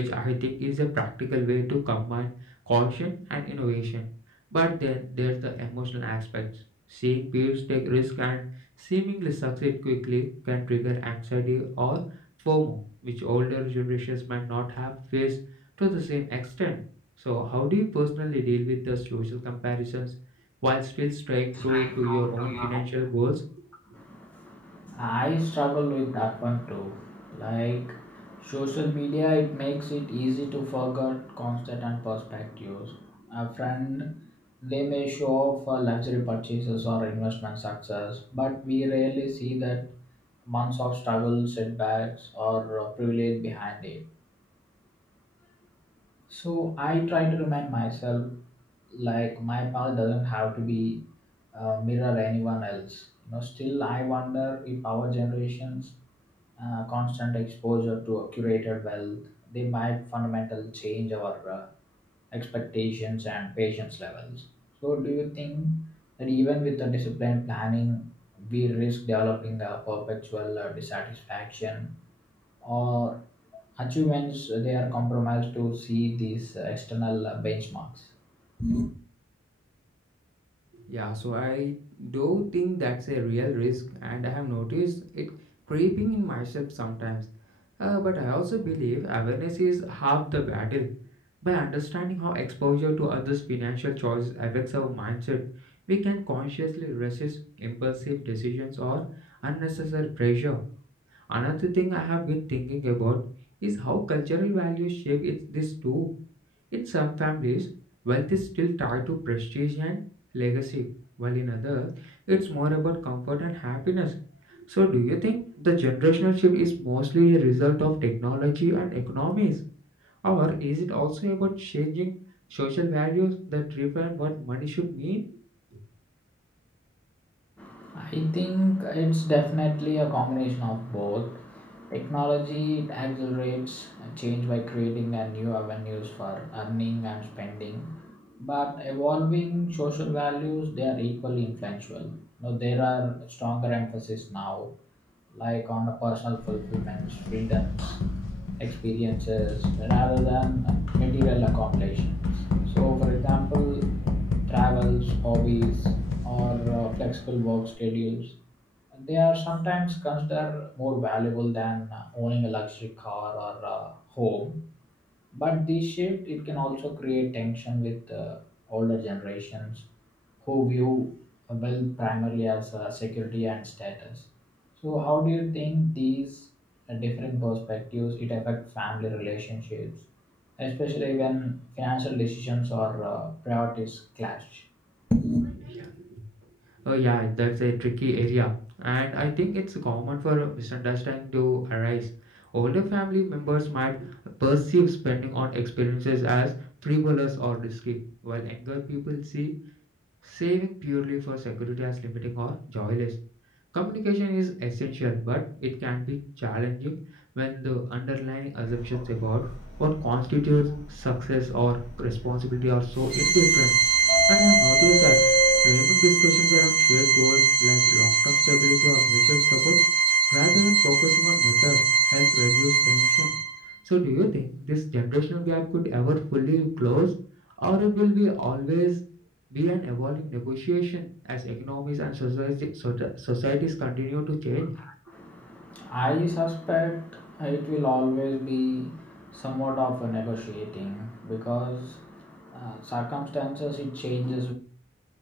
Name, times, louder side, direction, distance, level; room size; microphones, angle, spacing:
voice 1, 0.0-2.3 2.7-4.1 4.5-6.4 6.9-8.4 8.8-12.0 12.5-15.4 15.8-16.8 17.2-20.1 20.6-23.3 80.9-85.2 85.7-87.2 87.8-90.9 91.4-95.4 95.9-99.0 99.4-100.6 101.3-103.2 103.6-106.1 106.7-107.7 108.0-110.0 110.3-110.8 111.2-114.1 114.5-119.6 120.2-122.1 122.5-125.2 186.8-188.5 188.8-192.1 192.5-194.1 194.4-196.5 196.8-199.5 200.2-203.1 203.7-207.0 207.4-209.4 209.8-213.8 214.3-215.2 215.6-219.7 220.3-221.8 222.1-223.4 223.9-227.1 227.6-229.0 229.5-234.7, equal, 90° right, 0.7 m, -26 dB
voice 2, 21.5-22.8 23.9-34.3 34.6-39.8 40.5-44.0 46.3-48.3 48.9-51.0 51.5-55.9 56.6-61.7 62.3-64.4 64.8-65.8 66.2-68.0 68.4-71.9 72.6-73.2 73.8-78.1 78.6-78.9 127.6-144.7 145.3-148.0 148.6-153.9 154.5-155.9 156.2-158.3 158.9-164.6 165.3-168.4 168.7-169.7 170.5-171.1 171.5-174.2 174.8-176.5 176.9-179.9 180.6-184.6 185.1-185.5 234.8-244.5, left 1 dB, 10° left, 0.4 m, -29 dB
sound 1, 146.5-157.4, left 2 dB, 80° left, 0.5 m, -27 dB
Subway metro underground, 208.7-209.0 209.4-209.5 209.8-209.9 210.4-210.5 213.0-213.7 214.0-215.7, left 4 dB, 35° left, 0.9 m, -24 dB
Organ, 213.1-223.7, right 6 dB, 50° right, 0.7 m, -21 dB
3.0 x 2.7 x 2.2 m
head